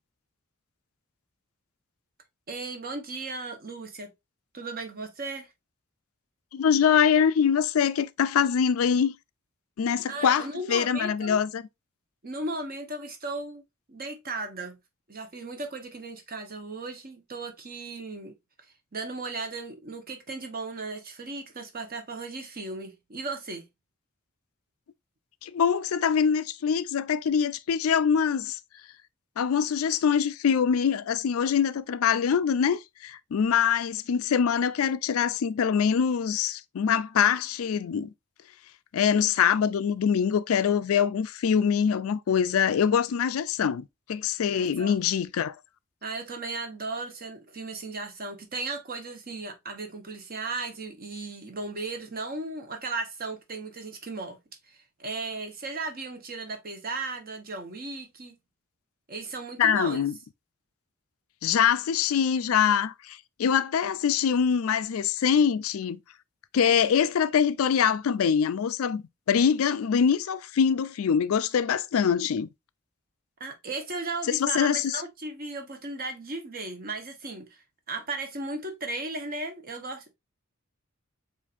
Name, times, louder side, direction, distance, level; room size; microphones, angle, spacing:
voice 1, 2.5-4.1 4.5-5.5 10.1-11.4 12.2-13.6 13.9-14.8 15.1-18.3 18.9-23.7 44.5-45.0 46.0-54.4 54.7-58.3 59.1-60.0 73.4-80.1, right 3 dB, 45° right, 1.1 m, -36 dB
voice 2, 6.5-9.1 9.8-11.6 25.4-28.5 29.4-38.1 38.9-45.5 59.6-60.1 61.4-66.0 66.5-72.5 74.3-75.0, left 7 dB, 85° left, 0.4 m, -24 dB
7.2 x 2.6 x 2.5 m
head